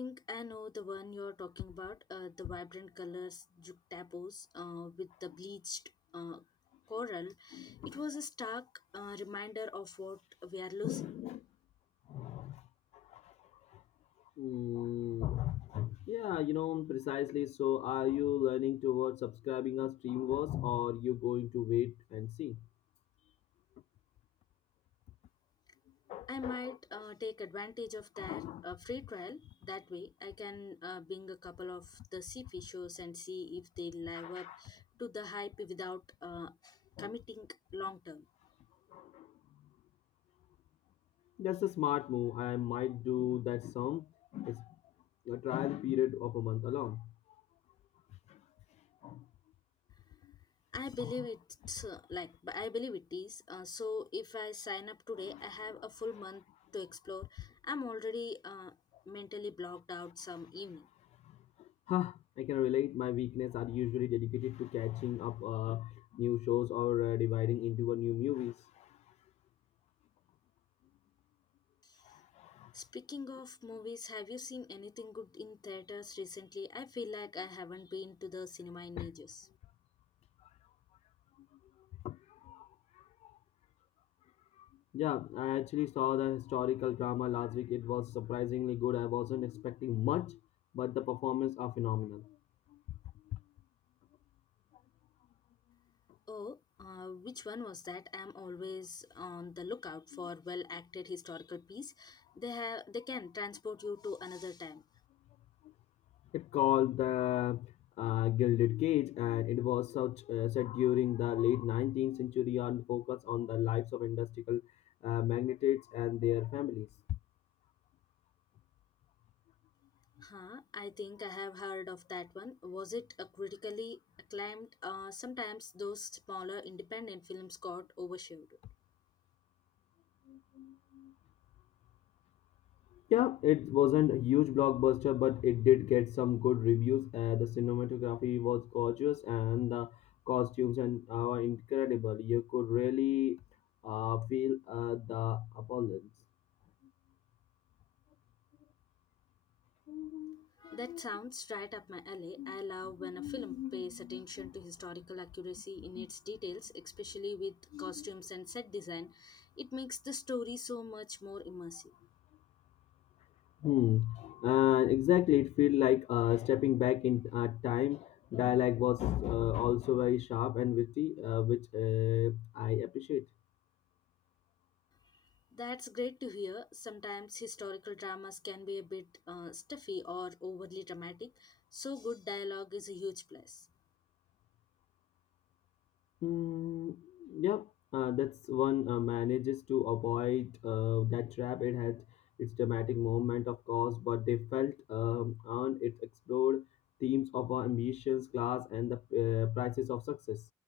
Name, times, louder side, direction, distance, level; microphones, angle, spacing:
voice 1, 0.0-5.8 6.1-6.4 6.9-8.7 8.9-11.2 26.3-38.3 50.7-56.5 56.7-58.8 59.1-60.9 71.8-72.0 72.7-79.5 96.3-104.8 120.2-128.6 150.6-161.9 175.1-183.7, left 4 dB, 35° left, 2.5 m, -43 dB
voice 2, 10.8-11.4 12.1-12.6 12.9-13.3 13.7-13.8 14.4-22.6 26.1-26.5 28.2-28.6 34.1-34.6 37.0-37.1 38.9-39.3 41.4-44.1 44.3-44.7 45.3-47.1 48.3-48.4 49.0-49.2 55.3-55.4 61.9-69.0 72.0-72.7 79.0-79.1 82.0-82.7 82.9-83.4 84.6-84.7 84.9-90.4 90.7-92.4 106.3-114.6 115.0-116.9 130.3-131.1 133.1-140.0 140.3-143.4 143.8-146.1 149.9-151.0 152.4-152.6 153.0-154.5 156.0-156.1 157.7-157.9 163.6-173.3 186.2-192.0 192.4-196.7 197.0-200.5, left 14 dB, 65° left, 0.5 m, -32 dB
supercardioid pair, 60°, 12 cm